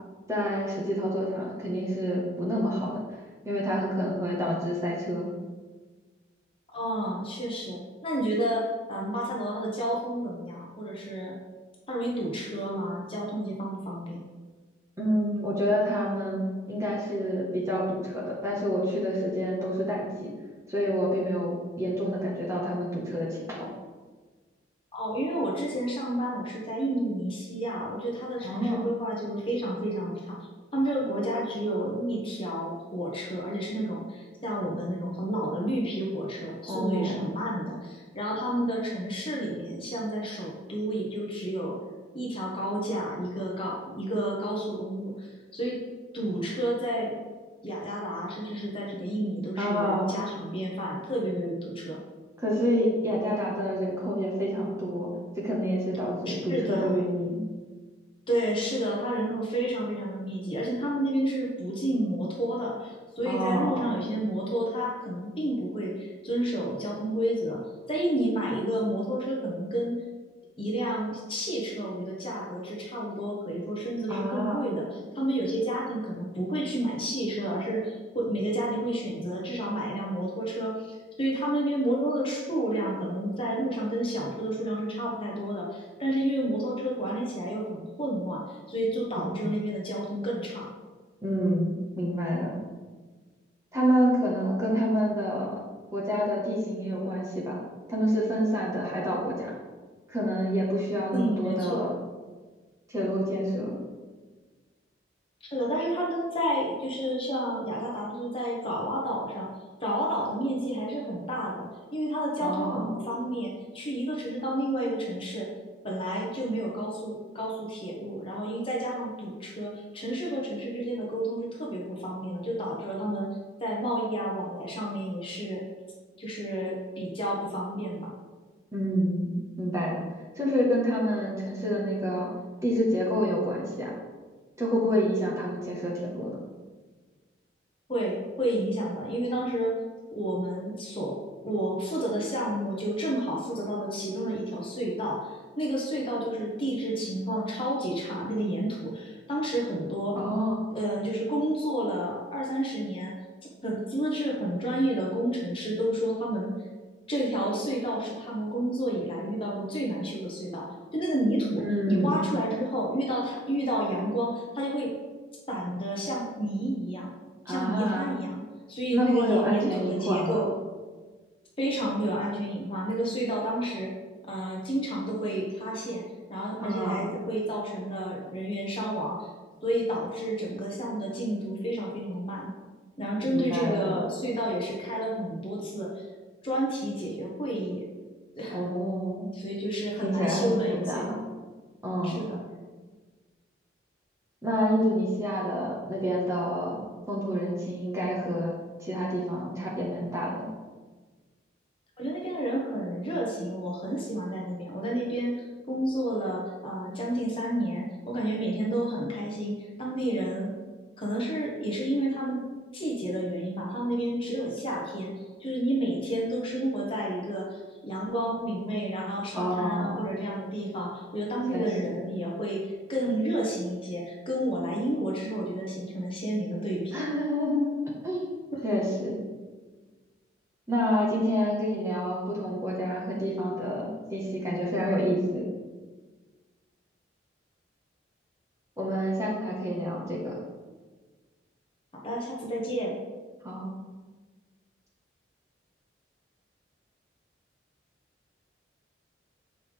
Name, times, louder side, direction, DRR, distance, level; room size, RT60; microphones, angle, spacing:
voice 1, 0.3-3.0 3.4-5.3 15.0-20.3 20.7-23.7 28.4-28.9 36.7-37.3 49.6-50.2 52.4-55.1 55.4-57.4 63.2-64.0 74.1-74.6 89.4-89.5 91.2-92.6 93.7-95.6 95.9-97.6 97.9-99.5 100.1-101.9 102.9-103.8 112.4-112.9 128.7-130.0 130.4-132.3 132.6-133.9 134.6-136.4 150.1-150.7 161.6-162.3 167.4-168.1 168.9-170.4 176.6-177.1 183.2-184.0 188.5-189.3 190.0-191.2 191.8-192.3 194.4-196.8 197.1-198.5 198.8-200.5 219.3-220.0 221.5-221.7 226.9-227.8 228.0-228.3 228.6-229.2 230.7-235.5 238.8-240.4 243.4-243.7, equal, 15° right, -4 dB, 1.4 m, -28 dB
voice 2, 6.7-11.4 11.9-14.2 24.9-30.5 30.7-41.8 42.1-45.8 46.1-47.2 47.6-52.0 56.3-56.9 58.3-67.6 67.9-70.0 70.6-74.8 75.1-90.7 101.1-101.8 105.5-109.5 109.8-111.7 111.9-115.5 115.8-123.3 123.6-125.6 126.2-128.1 137.9-139.7 140.1-141.2 141.4-150.2 150.7-153.1 153.6-156.5 157.1-160.6 160.9-164.9 165.5-167.1 167.5-168.4 168.7-170.5 171.6-173.9 174.3-176.0 176.3-179.3 179.6-182.5 183.0-186.0 186.4-187.8 188.4-188.6 189.3-191.2 192.0-192.4 202.0-210.5 211.0-212.4 212.7-215.1 215.4-227.0 228.5-228.6 242.0-242.9, right 1 dB, 30° left, -3 dB, 1.2 m, -30 dB
8.0 x 5.0 x 3.5 m, 1.3 s
head